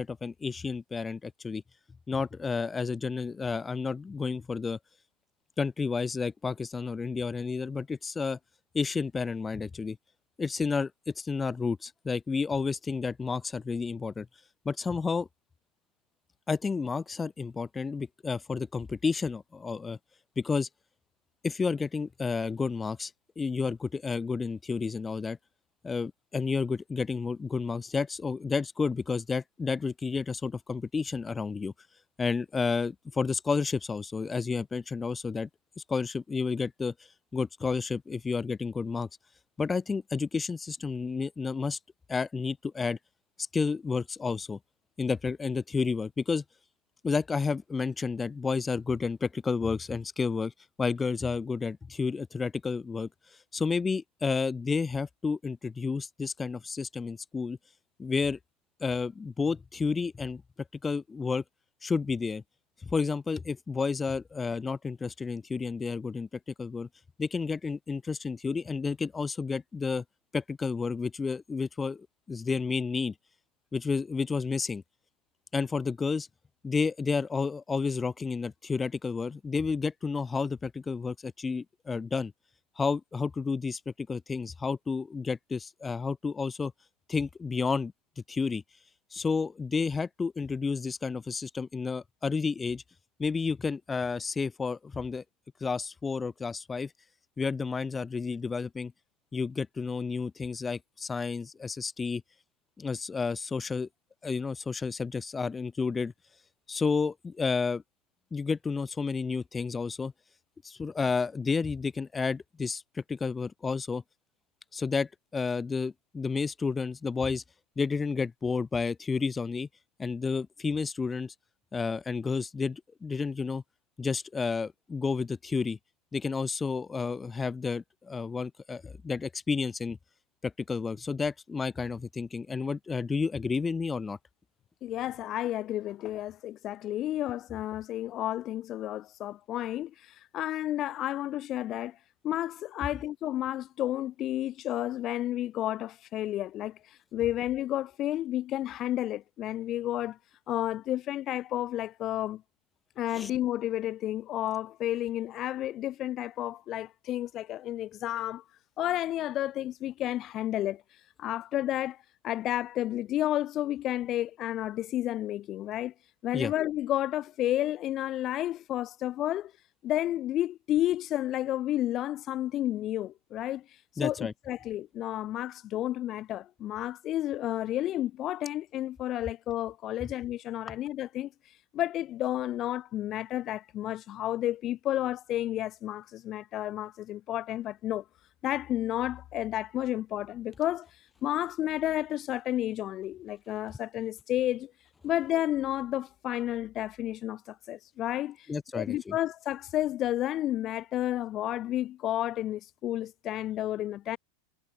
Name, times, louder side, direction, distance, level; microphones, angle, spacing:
voice 1, 0.0-1.6 2.1-4.8 5.6-8.4 8.7-10.0 10.4-10.9 11.2-14.3 14.6-15.3 16.5-20.0 20.4-20.7 21.4-23.1 23.4-25.4 25.8-31.7 32.2-35.5 35.9-36.9 37.3-39.1 39.6-41.8 42.1-43.0 43.5-44.6 45.0-46.4 47.0-50.5 50.8-53.1 53.5-57.6 58.0-58.4 58.8-60.4 60.8-61.4 61.8-62.4 62.8-66.3 66.6-66.9 67.2-70.0 70.3-73.1 73.7-74.8 75.5-76.3 76.6-82.3 82.8-86.7 87.1-87.9 88.3-88.6 89.1-92.8 93.2-95.2 95.6-96.9 97.4-98.9 99.3-102.2 102.8-103.9 104.2-106.1 106.7-107.8 108.3-110.1 110.6-114.0 114.7-117.4 117.8-119.7 120.0-121.3 121.7-123.6 124.0-125.8 126.1-130.0 130.4-134.2 153.1-153.3 166.3-166.5 174.0-174.3 198.5-199.2, left 5 dB, 15° left, 2.7 m, -31 dB
voice 2, 134.8-139.9 140.3-141.9 142.2-146.8 147.1-150.2 150.5-152.4 153.0-158.4 158.8-160.8 161.2-162.0 162.2-165.9 166.2-169.5 169.8-173.6 174.0-181.3 181.7-188.0 188.4-190.9 191.2-194.7 195.0-198.4 198.7-204.2, left 13 dB, 40° left, 1.5 m, -31 dB
hypercardioid pair, 100°, 0 cm